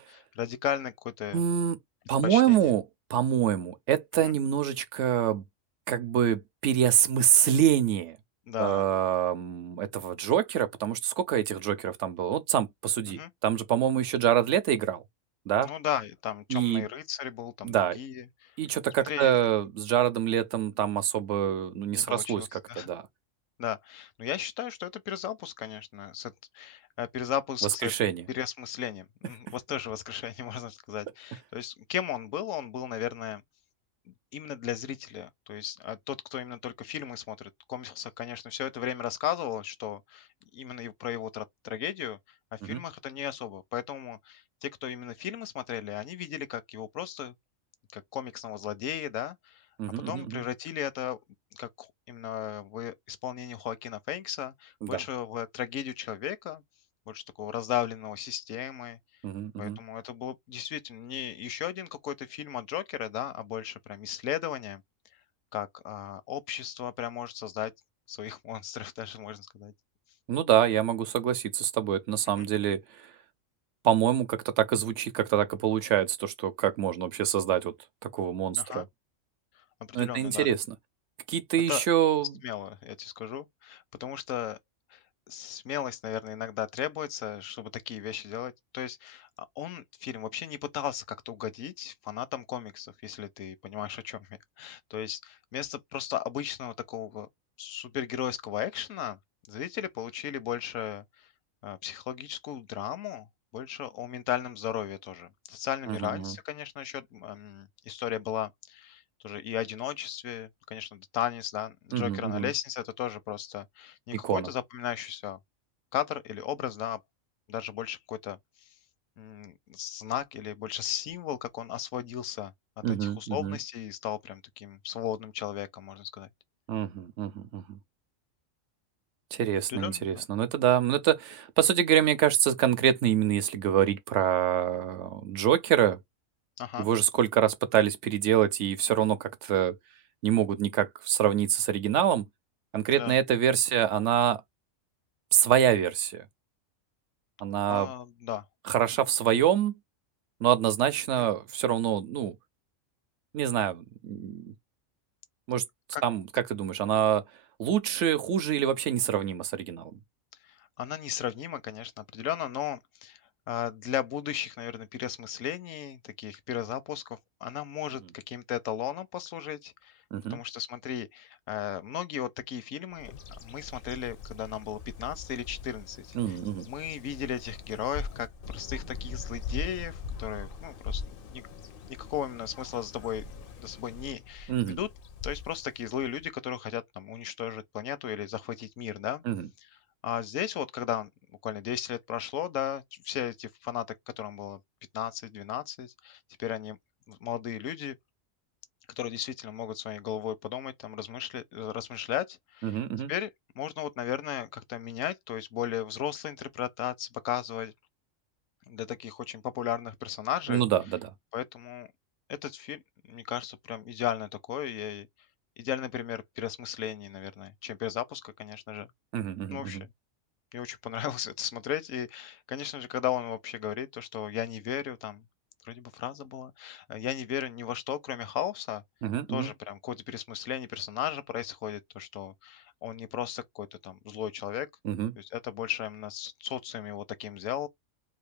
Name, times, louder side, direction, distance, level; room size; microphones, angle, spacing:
voice 1, 0.0-1.4 2.2-2.7 4.2-4.4 8.5-8.8 13.1-13.3 15.6-18.5 19.0-19.4 21.9-22.9 23.6-27.9 28.3-33.4 34.3-40.3 40.5-42.2 42.5-47.3 47.9-49.7 50.1-51.2 51.5-56.6 57.1-59.0 59.6-64.8 65.5-67.7 68.1-69.7 72.4-72.5 78.5-78.9 79.9-80.5 81.7-81.9 82.4-84.6 84.9-85.0 85.3-89.3 89.6-94.3 94.6-97.3 97.6-99.2 99.5-101.0 101.6-103.3 103.5-115.4 115.9-117.0 117.5-118.4 119.2-122.5 122.8-126.3 129.7-130.2 136.6-136.9 142.9-143.2 147.7-148.4 151.2-151.3 155.9-156.0 160.6-163.2 163.5-169.9 170.3-173.1 173.4-176.4 176.7-178.3 178.5-181.4 181.9-183.3 183.6-184.9 185.2-189.2 190.0-191.1 191.4-193.9 194.2-194.6 194.9-196.8 197.1-197.9 199.0-202.8 203.1-203.3 203.6-207.7 208.7-210.6 211.3-211.9 212.3-212.8 213.1-215.1 215.6-218.9 219.5-219.9 220.5-225.2 225.6-228.8 229.3-234.7 235.2-237.7, left 11 dB, 80° left, 0.9 m, -35 dB
voice 2, 1.3-1.8 2.1-2.8 3.1-5.4 5.9-8.2 8.6-15.0 15.5-15.7 16.5-16.9 17.6-18.0 18.6-23.0 27.8-28.2 42.6-42.8 49.8-50.4 54.8-55.0 59.2-59.8 70.3-72.8 73.8-77.7 78.0-78.8 79.9-80.6 81.3-82.3 105.9-106.4 111.9-112.5 114.1-114.5 122.8-123.6 126.7-127.8 129.3-136.0 136.8-139.8 140.2-142.2 142.7-144.4 145.3-146.2 147.4-147.9 148.7-149.7 150.4-152.3 153.3-154.5 155.5-155.6 156.0-157.2 157.6-159.9 170.1-170.4 176.1-176.7 184.5-184.8 189.3-189.5 202.6-203.1 210.5-211.1 219.1-219.8 229.0-229.5 234.8-235.1, right 10 dB, 70° right, 0.8 m, -26 dB
Bird vocalization bird call bird song, 173.0-186.3, left 5 dB, 65° left, 0.6 m, -41 dB
2.9 x 2.5 x 3.3 m
omnidirectional pair, 1.3 m